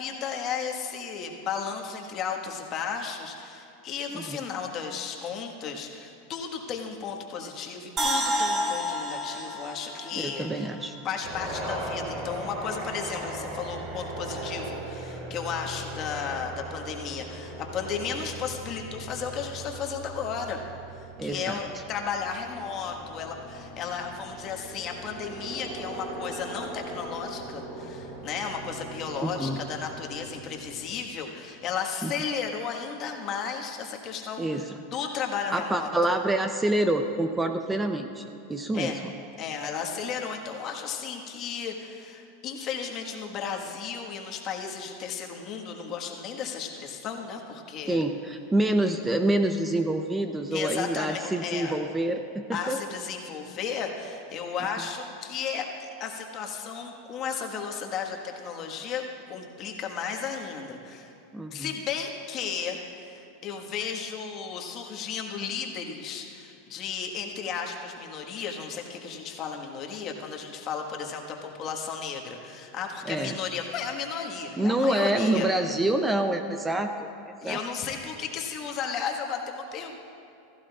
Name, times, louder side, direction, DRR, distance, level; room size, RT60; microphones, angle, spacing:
voice 1, 0.0-10.7 11.0-20.6 21.0-35.9 38.7-39.1 39.4-48.0 50.5-51.8 52.5-59.0 59.3-61.1 61.5-75.5 77.4-80.0, left 6 dB, 40° left, 1 dB, 1.4 m, -34 dB
sound 1, 8.0-11.2 11.5-11.6, equal, 30° right, 1.9 m, -30 dB
voice 2, 10.2-11.0 21.2-21.6 29.2-29.6 32.0-32.1 34.4-34.8 35.5-39.1 47.9-52.8 61.3-61.7 73.1-73.4 74.6-76.9 77.4-77.6, right 1 dB, 10° right, 6 dB, 0.6 m, -27 dB
sound 2, 11.2-30.9, right 1 dB, 55° right, 2.9 m, -39 dB
16.5 x 14.5 x 2.4 m, 2.6 s
hypercardioid pair, 105°, 0 cm